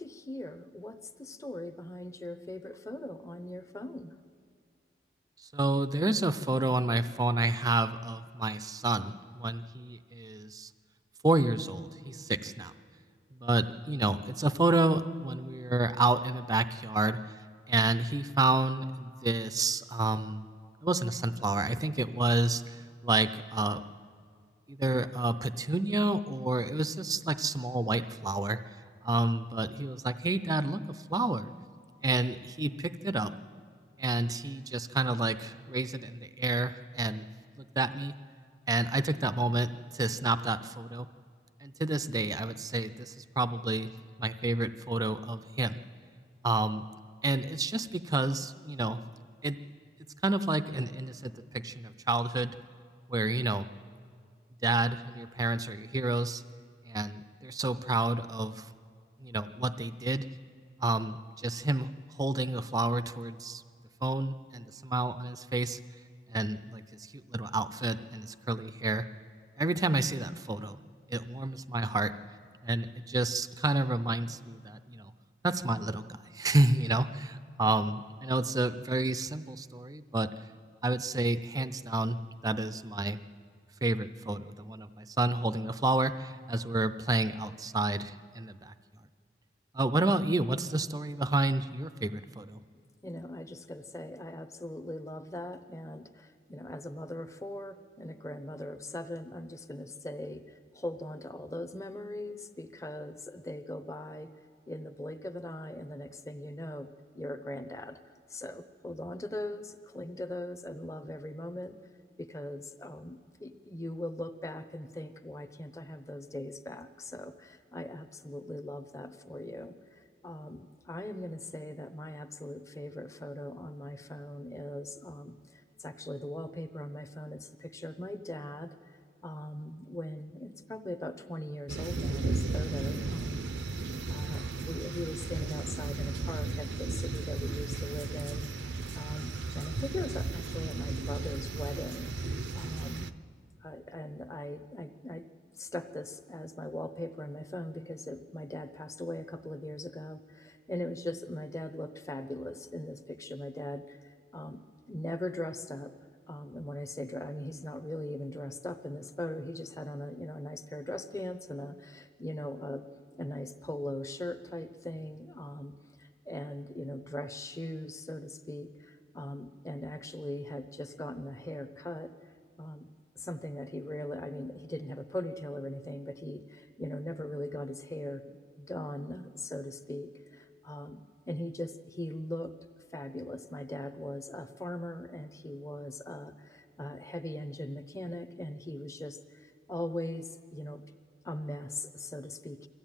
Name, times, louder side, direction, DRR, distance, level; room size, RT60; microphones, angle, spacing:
voice 1, 0.0-4.1 93.0-100.4 100.7-104.3 104.7-106.9 107.1-108.0 108.3-111.8 112.2-129.0 129.2-133.4 134.1-143.1 143.6-145.2 145.5-154.6 154.9-155.9 156.3-162.8 163.2-165.7 166.0-172.1 172.6-172.9 173.2-181.0 181.3-182.5 182.9-190.8 191.2-192.7, left 1 dB, 15° left, 9 dB, 0.7 m, -40 dB
voice 2, 5.5-10.7 11.2-12.7 13.4-17.3 17.7-20.5 20.8-23.8 24.7-28.6 29.0-31.5 32.0-33.3 34.0-37.3 37.6-38.1 38.7-41.1 41.6-43.9 44.2-45.8 46.4-46.8 47.2-49.0 49.4-49.6 50.2-52.5 53.1-53.7 54.6-56.4 56.9-58.7 59.2-60.2 60.8-61.9 62.2-63.6 64.0-65.8 66.3-69.1 69.6-70.8 71.1-72.1 72.6-75.1 75.4-80.3 80.8-82.2 82.4-83.2 83.8-88.7 89.7-92.6, right 2 dB, 20° right, 13 dB, 0.5 m, -30 dB
Dry rolling thunder Mexican jungle, 131.7-143.1, right 3 dB, 90° right, 0.7 m, -35 dB
23.0 x 15.0 x 8.9 m, 2.2 s
head